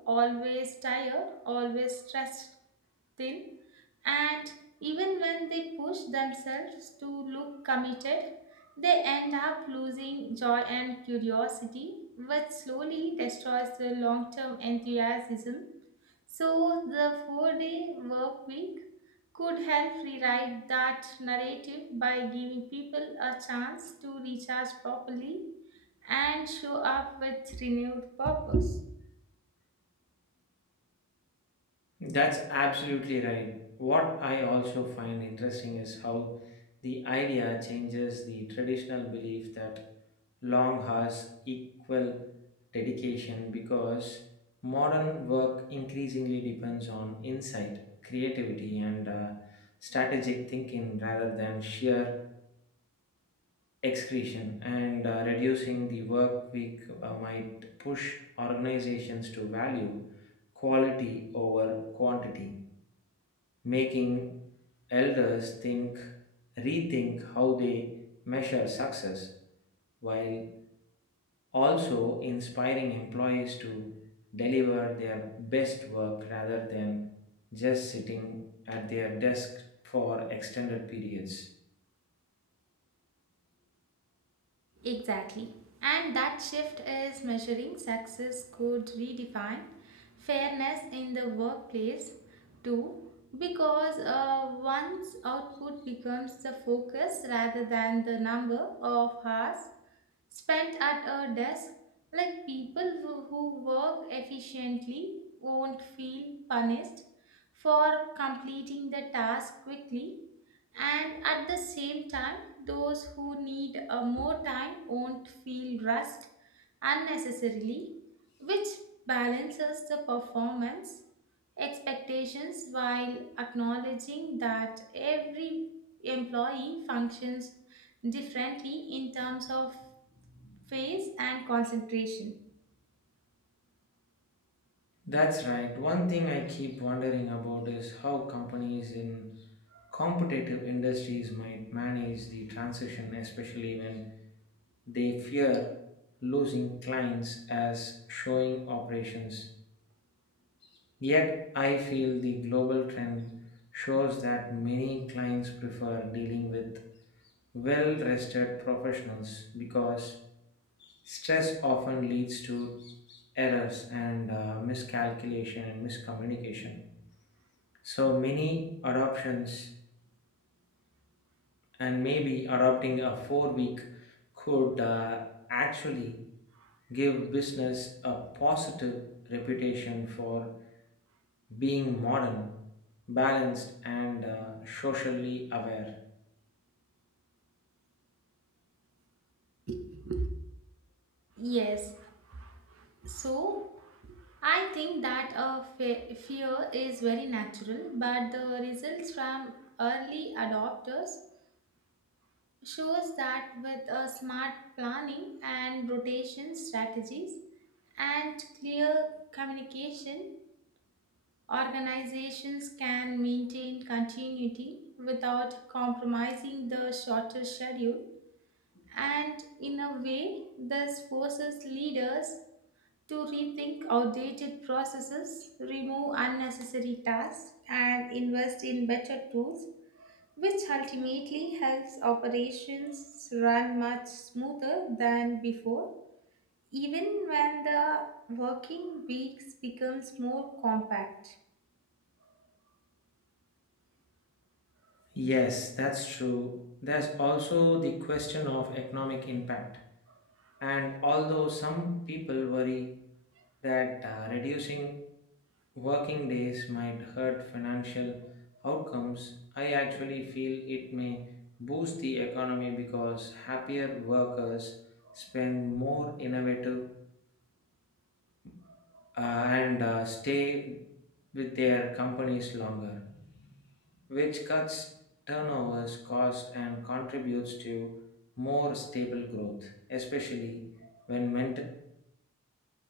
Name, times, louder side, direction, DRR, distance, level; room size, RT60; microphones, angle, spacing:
voice 1, 0.0-2.5 3.2-3.4 4.0-4.5 4.8-8.3 8.6-15.7 16.4-18.8 19.3-25.5 26.0-28.8 84.8-85.5 85.8-92.1 92.6-93.0 93.3-99.6 100.5-101.6 102.1-106.9 107.6-110.1 110.7-116.2 116.8-117.9 118.4-118.8 119.1-120.9 121.6-125.6 126.0-129.8 130.7-132.3 139.7-139.8 189.7-190.3 191.4-193.7 194.4-201.2 202.6-207.3 207.9-210.3 211.5-218.1 218.9-222.3 223.1-227.4 227.7-229.6 230.0-233.0 233.3-235.9 236.7-239.3 239.6-241.3 268.7-269.0, right 4 dB, 65° right, 8 dB, 0.6 m, -32 dB
voice 2, 32.0-36.3 36.8-39.7 40.4-41.6 41.9-42.2 42.7-44.2 44.6-47.8 48.0-49.3 49.8-52.1 53.8-57.5 57.8-60.0 60.6-62.5 63.6-64.3 64.9-66.1 66.6-67.9 68.3-69.3 70.0-70.4 71.5-73.9 74.3-77.0 77.5-78.4 78.7-79.5 79.8-81.5 130.4-130.6 135.0-139.3 139.9-144.1 144.9-145.7 146.2-149.5 151.0-153.3 153.7-156.7 157.5-160.1 161.0-166.8 167.8-169.7 171.8-173.8 174.4-175.2 175.5-176.2 176.9-179.0 179.3-180.5 181.5-182.5 183.1-185.9 245.1-246.5 246.8-249.6 250.6-252.9 253.6-254.9 255.8-258.2 258.6-261.3 261.6-264.7 265.2-266.8 269.1-270.8 271.3-273.0 274.1-274.9 275.3-277.9 278.4-280.6 281.1-281.6, left 3 dB, 50° left, 2 dB, 0.9 m, -31 dB
7.6 x 2.8 x 4.6 m, 0.80 s
head